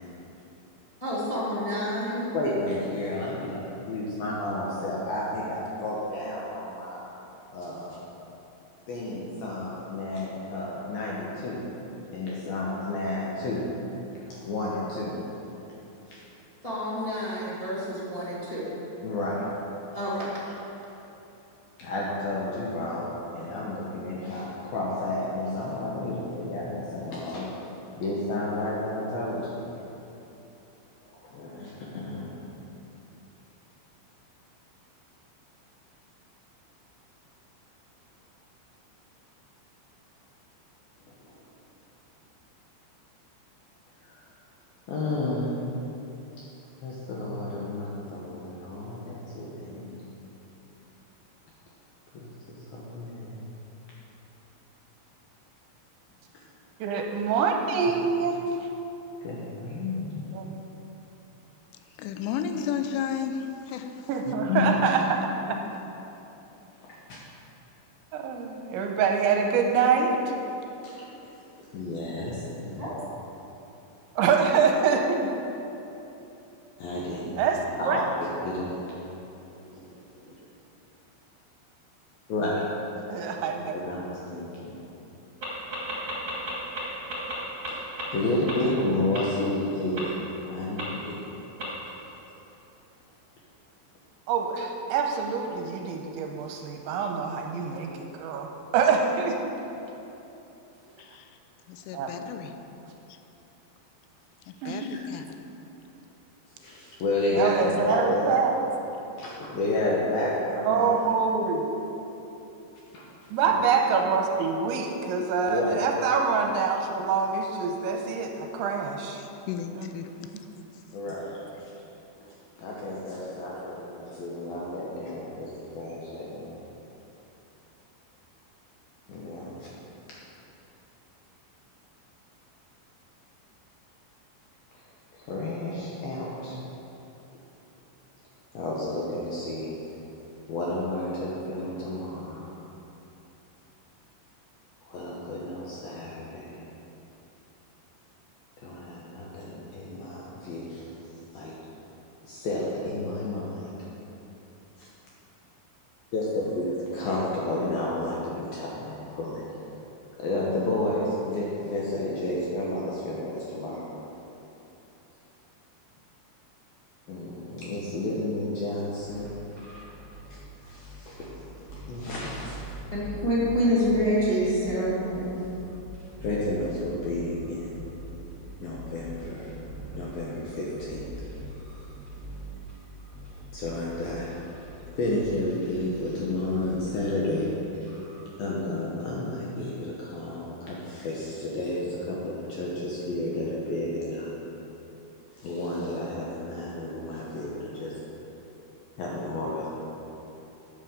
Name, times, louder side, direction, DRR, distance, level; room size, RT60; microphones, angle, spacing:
voice 1, 1.0-2.3 16.6-18.6 19.9-20.3 72.8-72.9 172.9-175.2, equal, 35° left, -10 dB, 0.5 m, -27 dB
voice 2, 2.3-7.0 7.5-8.0 8.9-11.7 12.1-13.7 14.3-15.2 16.1-16.2 19.0-19.5 21.8-27.5 28.0-29.6 31.2-32.4 41.2-41.4 44.0-44.2 44.9-45.5 46.8-50.1 52.1-53.5 59.2-60.2 64.3-65.1 66.8-67.2 70.8-72.9 76.8-77.4 77.8-78.8 79.6-80.0 82.3-82.6 83.9-84.7 87.7-90.2 90.5-91.2 104.6-104.8 106.6-108.3 109.2-110.9 112.9-113.6 115.5-115.8 120.9-121.7 122.2-126.5 129.1-129.7 134.7-134.9 135.1-136.6 138.5-140.0 140.5-142.5 144.8-146.6 148.6-151.5 152.2-153.8 154.8-154.9 156.1-156.7 156.9-159.5 160.2-164.0 167.1-169.3 170.3-171.3 171.7-172.6 176.2-177.9 178.6-179.5 179.9-181.1 183.5-184.3 185.0-187.5 188.4-194.3 195.4-197.9 199.0-199.7, left 2 dB, 70° left, -5 dB, 2.3 m, -31 dB
voice 3, 56.8-58.4 60.3-60.5 64.1-65.3 68.1-70.2 74.2-75.2 77.4-78.0 83.1-83.7 94.3-99.4 101.9-102.1 104.6-104.9 107.4-108.5 110.6-111.6 113.3-119.2 119.7-119.9, right 6 dB, 80° right, 2 dB, 3.0 m, -25 dB
voice 4, 62.0-64.1 65.6-65.7 101.0-101.4 101.7-102.5 103.1-103.2 104.5-105.3 119.2-120.1, left 8 dB, 85° left, 8 dB, 3.1 m, -33 dB
sound 1, 85.4-85.5 85.7-86.8 87.1-87.3 87.6-87.7 88.0-88.1 88.5-88.6 89.1-89.2 90.0-90.1 90.8-90.9 91.6-91.7, right 2 dB, 35° right, 2.1 m, -33 dB
sound 2, 169.0-174.7 175.1-187.5 187.7-188.2, equal, 15° right, 1.4 m, -43 dB
9.5 x 8.3 x 7.1 m, 3.0 s
omnidirectional pair, 5.6 m